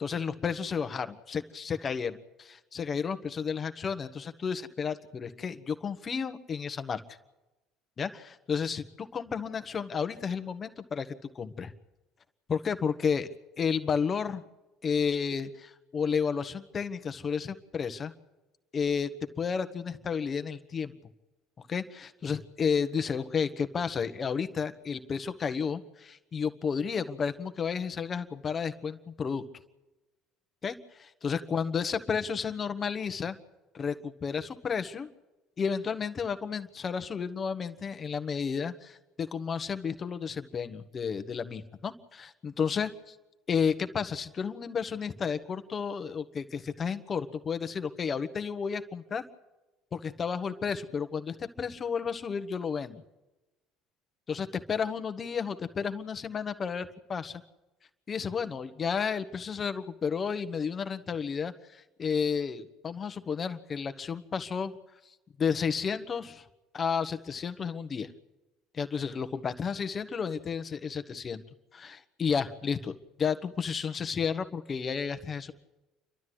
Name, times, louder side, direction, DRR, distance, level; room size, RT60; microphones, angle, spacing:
voice 1, 0.0-7.0 8.0-11.1 11.3-11.7 12.5-13.3 13.6-14.4 14.8-18.1 18.7-19.1 19.4-20.9 21.7-29.4 30.6-33.4 33.7-35.1 35.6-43.1 43.5-49.2 49.9-53.0 54.3-57.4 58.1-64.7 65.4-66.4 66.7-68.1 68.7-71.4 71.7-75.5, left 6 dB, 35° left, 10 dB, 1.6 m, -32 dB
30.0 x 12.5 x 8.0 m, 1.0 s
figure-of-eight pair, 60°, 0 cm